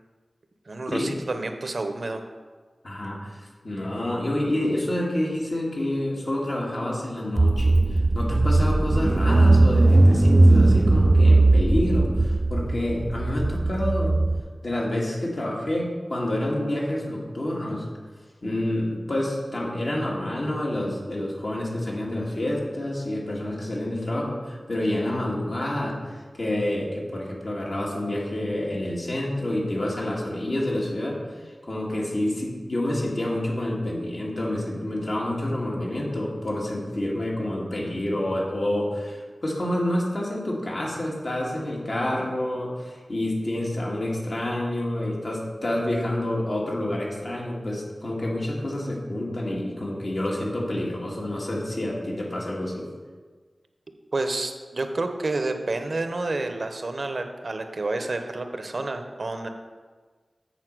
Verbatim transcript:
Un olorcito Sí, también, pues, a húmedo. ajá. No, y, y eso de que dijiste que solo trabajabas en la noche, ¿no te han pasado cosas raras o de que te sientes así como que en peligro? Porque a mí me ha tocado de las veces que trabajé cuando eran viajes nocturnos, mm, pues tam- era normal, ¿no? De los, de los jóvenes que salían de las fiestas y de personas que salían del trabajo, pero ya en la madrugada, que, que por ejemplo agarrabas un viaje en el centro y te ibas a las orillas de la ciudad como que sí, sí, yo me sentía mucho con el pendiente, me, sent- me entraba mucho remordimiento por sentirme como en peligro o, pues como no estás en tu casa, estás en el carro y tienes a un extraño y estás, estás viajando a otro lugar extraño, pues como que muchas cosas se juntan y como que yo lo siento peligroso, no sé si a ti te pasa algo así. Pues, yo creo que depende, ¿no?, de la zona a la a la que vayas a dejar la persona, o donde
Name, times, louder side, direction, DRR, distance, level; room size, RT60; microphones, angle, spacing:
voice 1, 0.7-2.2 54.1-59.5, right 2 dB, 65° right, 7 dB, 0.7 m, -29 dB
voice 2, 2.8-14.2 14.6-17.9 18.4-52.9, left 1 dB, 60° left, -3 dB, 1.9 m, -28 dB
Car / Engine, 7.4-14.4, right 2 dB, 35° right, 0.4 m, -18 dB
8.1 x 4.2 x 6.0 m, 1.4 s
cardioid pair, 45°, 0 cm